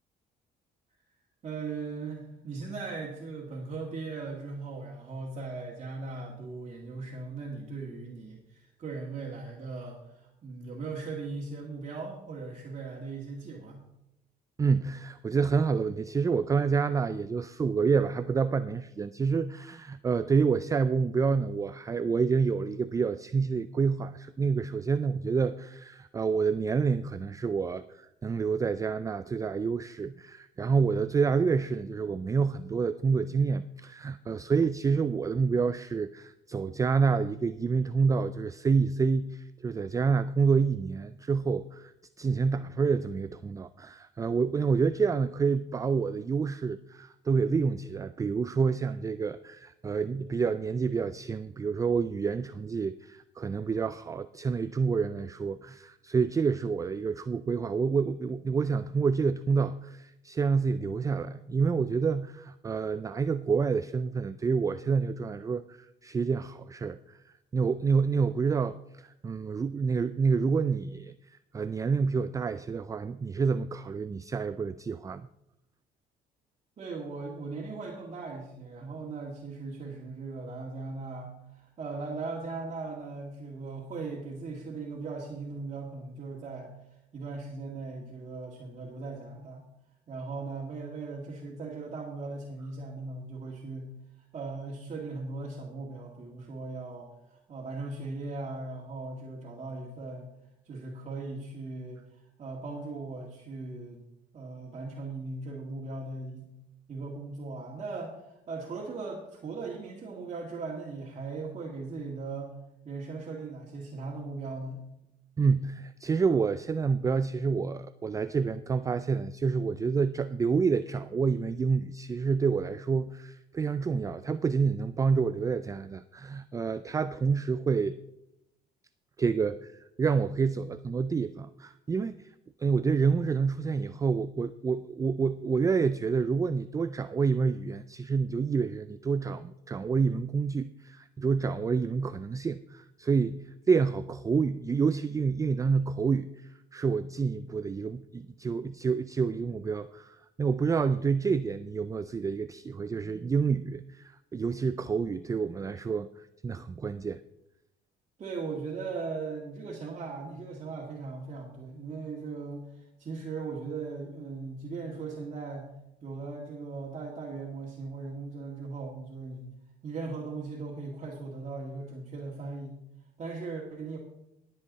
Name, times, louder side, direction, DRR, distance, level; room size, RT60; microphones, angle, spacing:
voice 1, 1.4-13.8 76.8-86.8 87.1-89.6 90.1-94.0 94.3-100.3 100.7-104.0 104.3-106.5 106.9-112.5 112.8-114.9 158.2-165.7 166.0-169.6 169.8-172.8 173.2-174.0, right 3 dB, 40° right, -3 dB, 2.0 m, -38 dB
voice 2, 14.6-41.9 42.2-67.2 67.5-71.1 71.5-75.3 115.4-128.0 129.2-129.7 130.0-132.3 132.6-157.2, right 5 dB, 20° right, 13 dB, 0.3 m, -28 dB
18.5 x 7.8 x 4.1 m, 0.85 s
cardioid pair, 110°, 17 cm